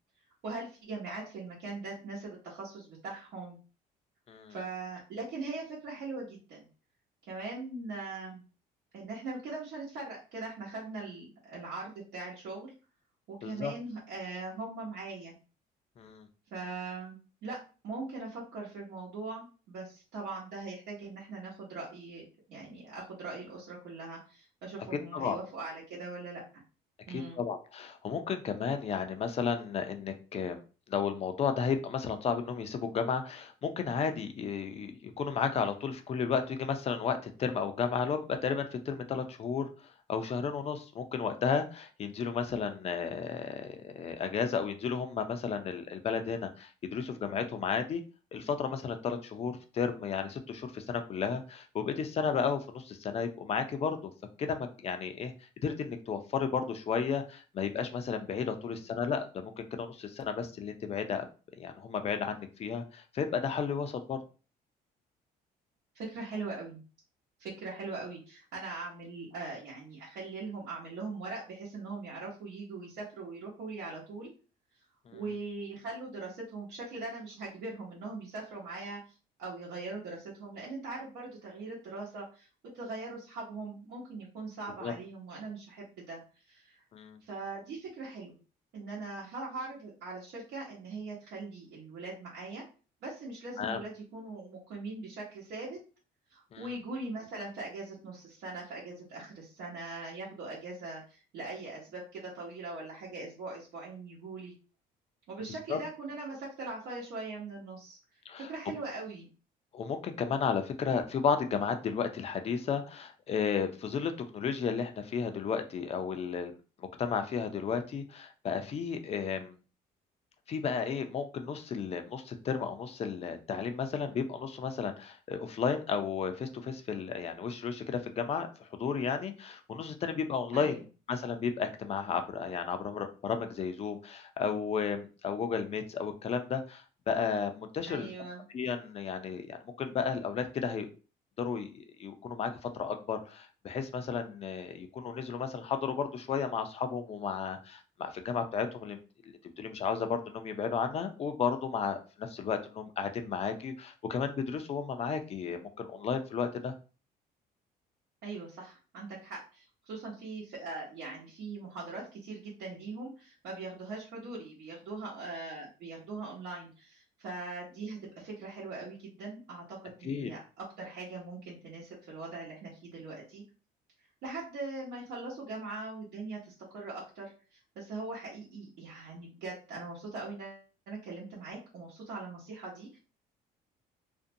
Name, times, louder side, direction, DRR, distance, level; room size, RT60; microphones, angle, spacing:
voice 1, 0.4-3.6 4.5-6.7 7.2-8.4 8.9-12.7 13.3-15.3 16.5-17.6 17.8-26.6 27.1-27.4 58.6-58.7 65.9-66.8 67.4-74.3 75.1-79.0 79.4-82.5 82.7-86.2 86.5-86.8 87.2-88.4 88.7-92.6 93.0-95.8 96.3-104.5 105.3-108.0 108.4-109.3 130.5-130.8 137.9-138.4 158.2-173.4 174.2-183.0, right 3 dB, 80° right, -6 dB, 0.9 m, -41 dB
voice 2, 13.4-13.7 16.0-16.3 25.1-25.4 27.1-30.6 30.9-48.0 48.3-54.1 54.4-55.3 55.6-61.2 61.6-64.2 75.1-75.2 84.8-84.9 86.9-87.2 93.6-93.8 96.5-96.7 105.7-105.8 108.3-108.7 109.7-119.6 120.5-130.8 131.1-138.1 138.5-140.9 141.4-149.0 149.6-156.7 170.0-170.3, left 6 dB, 40° left, 7 dB, 0.4 m, -33 dB
2.5 x 2.1 x 2.6 m, 0.35 s
cardioid pair, 110°, 17 cm